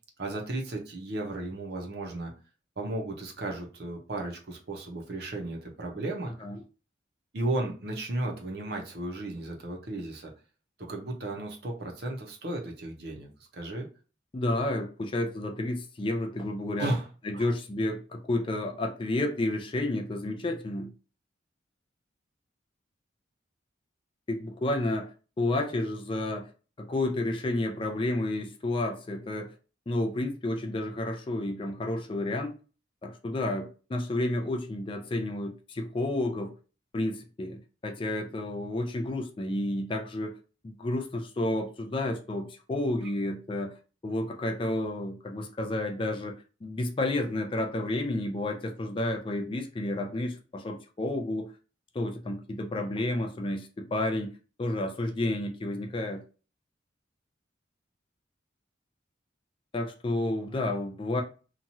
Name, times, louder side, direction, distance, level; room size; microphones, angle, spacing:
voice 1, 0.2-2.3 2.8-6.3 7.3-10.3 10.8-13.9 16.8-17.1 17.3-17.5, right 2 dB, 55° right, 0.7 m, -34 dB
voice 2, 14.3-16.9 17.2-20.9 24.3-25.1 25.4-26.5 26.8-29.5 29.9-32.5 33.0-36.5 36.9-40.3 40.6-43.8 44.0-46.3 46.6-51.5 51.9-54.3 54.6-56.2 59.7-61.2, left 1 dB, 25° left, 0.3 m, -31 dB
2.9 x 2.3 x 2.7 m
head